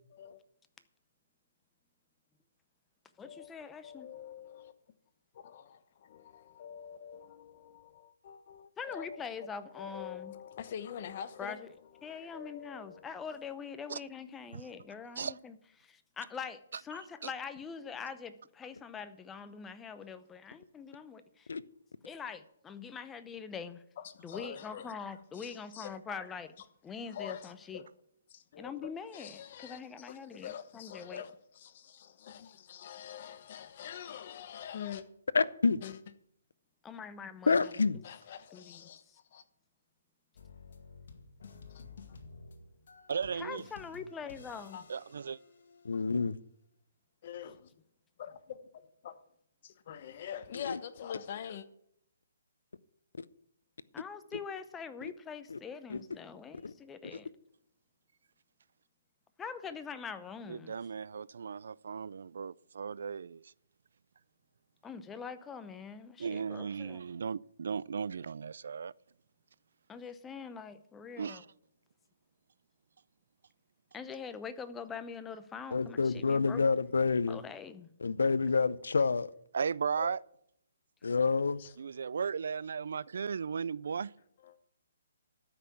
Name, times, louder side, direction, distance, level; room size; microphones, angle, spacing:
voice 1, 0.1-0.4 3.2-3.5 3.8-4.7 5.3-9.2 9.7-13.3 24.0-26.0 27.1-27.9 28.3-35.1 35.8-36.0 37.6-37.7 38.0-39.0 39.3-39.4 41.7-41.8 44.7-44.8 45.9-46.0 47.2-47.7 48.2-48.6 49.0-49.2 49.6-51.7 78.5-78.6 80.0-80.1 81.6-81.7 84.4-84.6, left 9 dB, 45° left, 1.0 m, -45 dB
voice 2, 3.2-4.1 8.8-10.3 11.4-11.7 12.0-21.5 22.0-23.8 24.2-26.5 26.8-27.8 28.6-31.2 36.8-37.7 38.5-39.2 43.3-44.8 53.9-57.3 59.4-60.7 64.8-67.0 69.9-71.4 73.9-76.6 77.3-77.9, left 6 dB, 10° left, 0.7 m, -44 dB
voice 3, 35.3-35.8 37.5-38.0 45.8-46.4 50.5-50.8 53.2-53.3 55.0-55.1 55.5-55.6 55.9-56.0 56.6-56.7 75.7-77.4 78.0-79.3 81.0-81.6, left 4 dB, 85° left, 0.6 m, -28 dB
sound 1, 40.3-46.1, left 4 dB, 65° left, 1.9 m, -53 dB
voice 4, 43.1-43.6 44.9-45.4 60.5-63.5 66.2-68.9 71.2-71.5 79.5-80.2 81.8-84.1, right 6 dB, 70° right, 0.4 m, -36 dB
13.0 x 5.8 x 8.4 m
hypercardioid pair, 155°, 0 cm